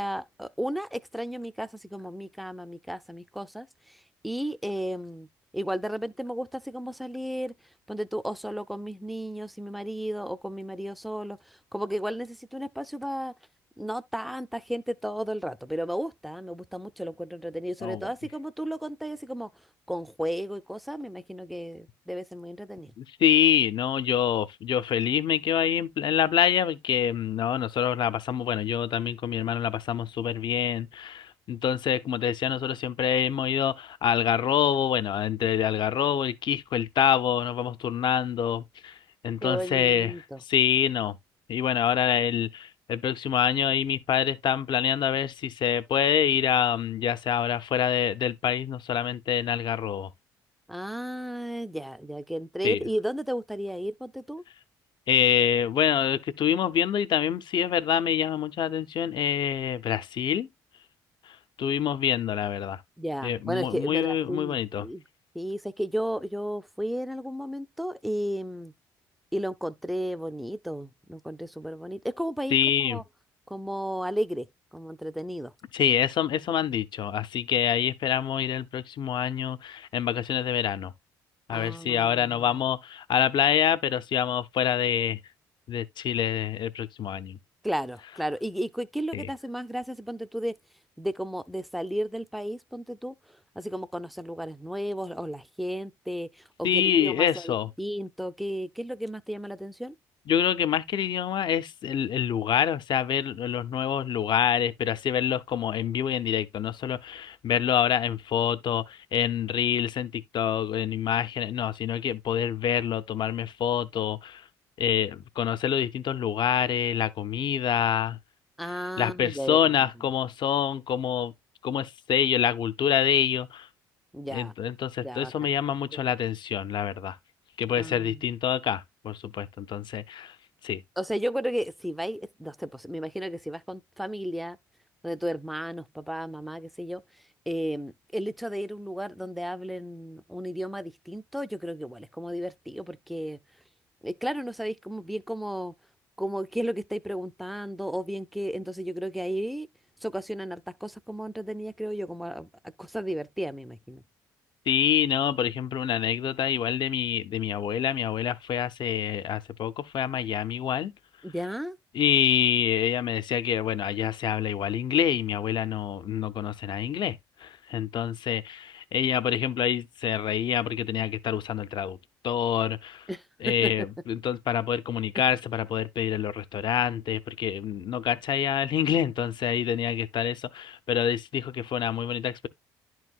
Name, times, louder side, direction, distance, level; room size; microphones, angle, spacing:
voice 1, 0.0-5.3 5.5-7.5 7.9-13.3 13.8-19.5 19.9-22.9 39.4-40.4 50.7-54.4 63.0-65.0 65.3-68.7 69.3-72.6 72.9-73.0 73.5-75.5 81.5-82.6 87.6-90.5 91.0-100.0 118.6-119.8 124.1-124.5 125.0-125.5 125.9-126.0 127.7-128.2 131.0-134.6 135.0-137.0 137.5-143.4 144.0-145.7 146.2-149.7 150.0-152.5 152.8-154.0 161.2-161.8 173.1-173.7, equal, ahead, 0.6 m, -33 dB
voice 2, 23.0-39.0 39.2-41.2 41.5-50.1 52.6-52.8 55.1-60.5 61.6-62.8 63.2-64.8 72.5-73.0 75.7-80.9 81.5-85.2 85.7-87.4 89.1-89.3 96.6-97.7 100.3-114.4 114.8-118.2 119.0-121.3 121.6-123.7 124.3-127.2 127.6-130.4 130.6-130.8 154.7-160.9 161.9-172.0 172.2-173.1 173.4-182.5, left 9 dB, 55° left, 0.7 m, -26 dB
10.5 x 4.7 x 2.3 m
hypercardioid pair, 60°, 9 cm